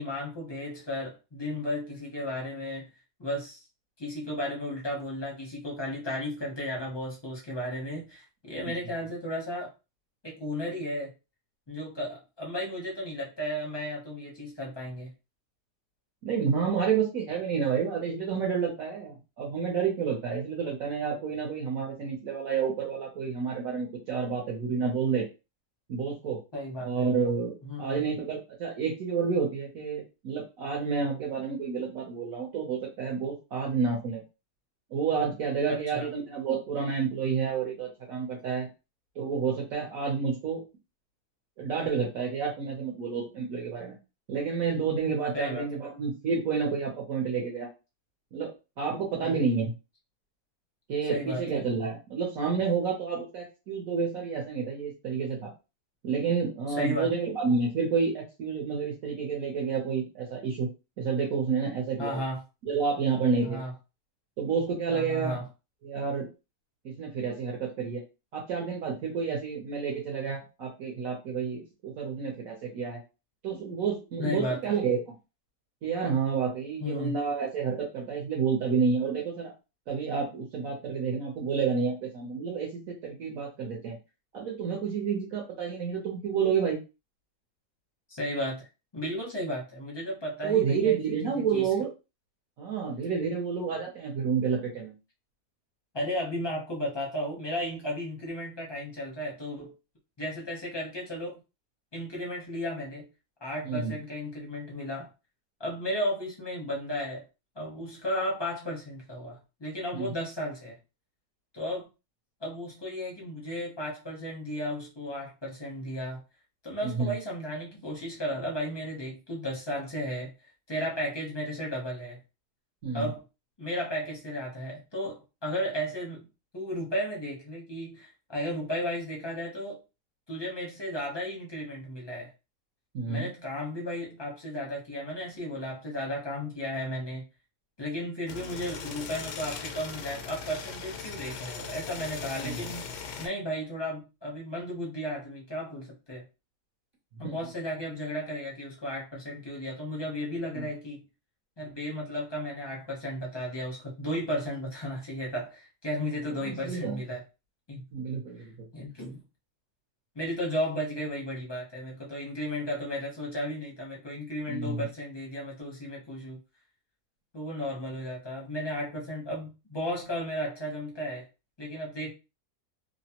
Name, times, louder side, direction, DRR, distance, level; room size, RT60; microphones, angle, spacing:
voice 1, 0.0-2.8 3.2-3.7 4.0-9.7 10.2-11.1 11.7-15.1 26.5-26.9 27.6-28.0 35.7-36.1 45.3-45.7 49.1-49.4 51.1-51.6 56.8-57.1 62.0-62.4 63.4-63.7 64.9-65.4 74.2-74.6 76.8-77.1 88.1-88.7 88.9-91.7 95.9-99.7 100.2-101.4 101.9-103.1 103.4-105.1 105.6-107.2 107.6-110.8 111.5-111.9 112.4-116.2 116.6-120.3 120.7-122.2 122.9-123.2 123.6-126.3 126.5-129.8 130.3-132.3 133.1-137.2 137.8-146.2 147.2-151.0 151.6-157.2 157.7-157.8 158.4-158.5 158.7-159.2 160.1-166.4 167.3-171.3 171.6-172.1, equal, 30° left, -2 dB, 0.5 m, -34 dB
voice 2, 16.2-25.3 25.9-26.4 26.8-34.2 34.9-38.7 39.2-40.6 41.6-43.9 44.3-47.7 48.3-49.7 50.9-55.5 56.0-60.7 61.0-62.2 62.6-63.6 64.4-65.4 65.8-66.3 66.8-68.0 68.3-73.0 73.4-75.2 75.8-79.5 79.9-84.0 84.3-86.8 90.4-91.9 92.6-94.9 103.6-104.0 109.9-110.1 116.8-117.2 122.8-123.1 132.9-133.3 142.4-142.6 147.2-147.4 150.5-150.7 156.4-157.0 157.9-158.7 164.5-164.9, right 5 dB, 65° right, -1 dB, 1.1 m, -29 dB
air hammer half close, 138.3-143.3, left 6 dB, 90° left, 1.2 m, -39 dB
2.9 x 2.0 x 2.8 m, 0.29 s
omnidirectional pair, 1.7 m